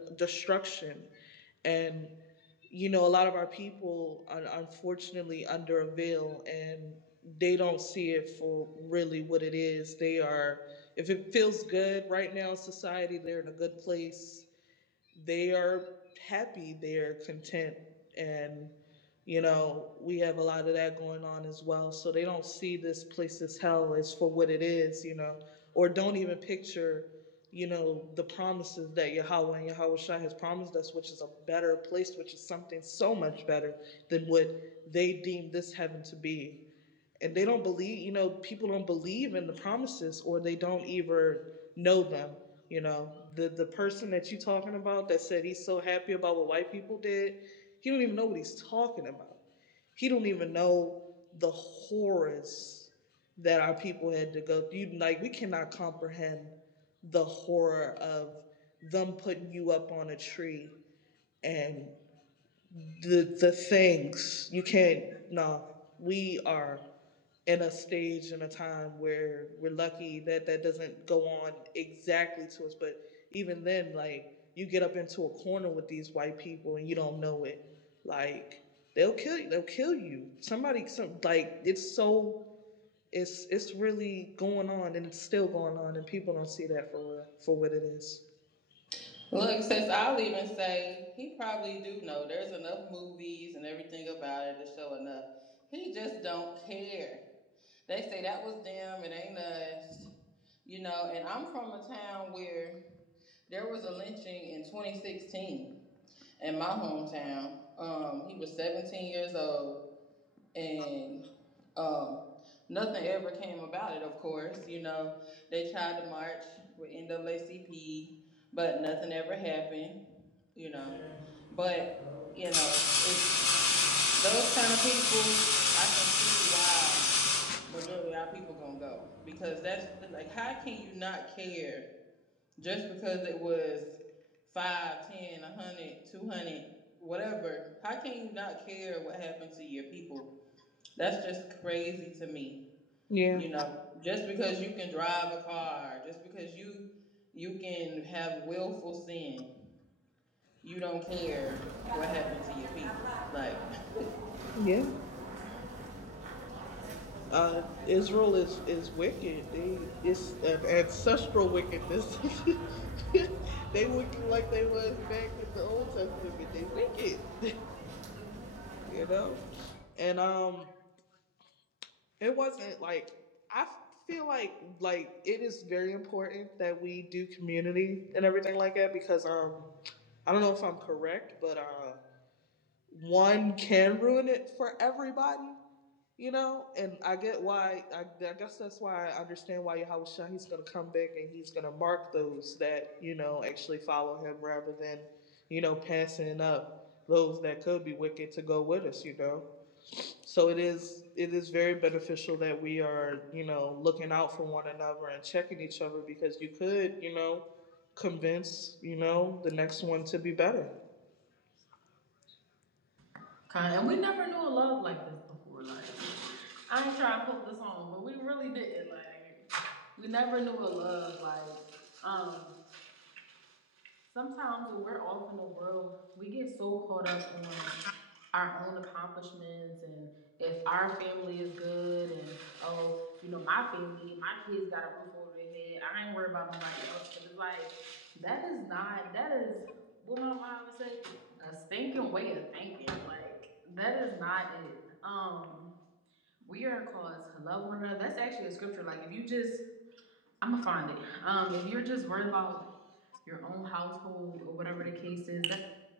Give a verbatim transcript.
destruction. And, you know, a lot of our people are unfortunately under a veil, and they don't see it for really what it is. They are, if it feels good right now in society, they're in a good place. They are happy, they're content. And, you know, we have a lot of that going on as well. So they don't see this place as hell as for what it is, you know, or don't even picture, you know, the promises that Yahweh and Yahweh Shai has promised us, which is a better place, which is something so much better than what they deem this heaven to be. And they don't believe, you know, people don't believe in the promises, or they don't even know them. You know, the, the person that you're talking about that said he's so happy about what white people did, he don't even know what he's talking about. He don't even know the horrors that our people had to go through. Like, we cannot comprehend the horror of them putting you up on a tree and the the things you can't. No, we are in a stage and a time where we're lucky that that doesn't go on exactly to us. But even then, like, you get up into a corner with these white people and you don't know it. Like, they'll kill you. They'll kill you. Somebody, some like it's so, it's it's really going on, and it's still going on, and people don't see that for for what it is. Look, sis, I'll even say he probably do know. There's enough movies and everything about it to show enough. He just don't care. They say that was them, it ain't us. You know, and I'm from a town where there was a lynching in twenty sixteen in my hometown. Um, he was seventeen years old, and um, nothing ever came about it, of course. You know, they tried to march with N double A C P, but nothing ever happened, you know. But, you know, it's those kind of people, I can see why majority of our people gonna go. Because that's, like, how can you not care just because it was five, ten, a hundred, two hundred, whatever? How can you not care what happened to your people? That's just crazy to me. Yeah. You know, just because you can drive a car, just because you you can have willful sin, you don't care what happened to your people. Like, yeah. Uh, Israel is, is wicked. They it's an ancestral wickedness. They wicked like they was back in the Old Testament. They wicked, you know. And um, it wasn't like I feel like like it is very important that we do community and everything like that, because um, I don't know if I'm correct, but uh, one can ruin it for everybody. You know, and I get why, I, I guess that's why I understand why Yahweh Shai, he's going to come back and he's going to mark those that, you know, actually follow him, rather than, you know, passing up those that could be wicked to go with us, you know. So it is it is very beneficial that we are, you know, looking out for one another and checking each other, because you could, you know, convince, you know, the next one to be better. Kind of, and we never knew a love like this before. Like, I ain't trying to put this on, but we really didn't. Like, we never knew a love like. Um, sometimes when we're off in the world, we get so caught up on our own accomplishments, and if our family is good, and oh, you know, my family, my kids got a roof over their head. I ain't worried about nobody else. But it's like, that is not. That is what my mom would say, a stinking way of thinking. Like, that is not it. Um, we are called to love one another. That's actually a scripture. Like, if you just, I'm gonna find it. Um, if you're just worried about your own household or whatever the case is, that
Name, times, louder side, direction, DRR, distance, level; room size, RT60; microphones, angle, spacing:
voice 1, 0.0-2.1 2.7-6.9 7.2-10.6 11.0-14.4 15.2-15.8 16.2-17.7 18.2-18.7 19.3-25.4 25.7-27.0 27.5-34.5 34.9-36.5 37.2-41.4 41.8-42.4 42.7-47.3 47.8-49.2 50.0-50.9 51.3-52.9 53.4-56.5 57.0-58.3 58.8-60.7 61.4-61.9 62.7-65.6 66.0-66.8 67.5-72.9 73.3-74.2 74.6-77.6 78.0-78.4 79.0-82.3 83.1-88.2 127.4-127.9 143.1-143.5 154.5-155.0 157.3-167.6 168.9-169.7 170.0-170.7 172.2-173.0 173.5-173.7 174.1-179.9 180.3-182.0 182.9-185.5 186.2-195.1 195.5-196.6 197.1-199.4 199.9-207.4 208.0-210.7, left 4 dB, 45° left, 14 dB, 0.5 m, -32 dB
voice 2, 88.9-95.2 95.7-97.2 97.6-100.1 100.7-102.8 103.3-105.7 106.1-109.8 110.5-111.2 111.8-112.2 112.4-118.1 118.5-120.0 120.6-120.9 121.5-121.9 122.3-123.4 124.2-125.4 125.7-127.0 127.7-131.8 132.6-133.8 134.5-136.6 137.0-140.2 141.0-142.6 143.3-146.8 147.3-149.6 150.6-151.7 151.9-154.1 155.5-155.6, equal, 5° left, 1 dB, 1.4 m, -38 dB
sound 1, 120.9-121.2 122.0-128.0, left 4 dB, 80° left, 2.8 m, -28 dB
sound 2, 151.1-169.7, right 1 dB, 35° right, 1.5 m, -42 dB
voice 3, 213.5-215.2 215.4-223.5 224.1-230.1 230.4-239.6 240.0-241.1 241.4-243.3 243.6-244.7 245.0-245.7 246.5-249.6 250.4-252.6 253.3-255.6, right 3 dB, 70° right, 3 dB, 1.6 m, -36 dB
9.2 x 8.2 x 6.4 m, 1.1 s
head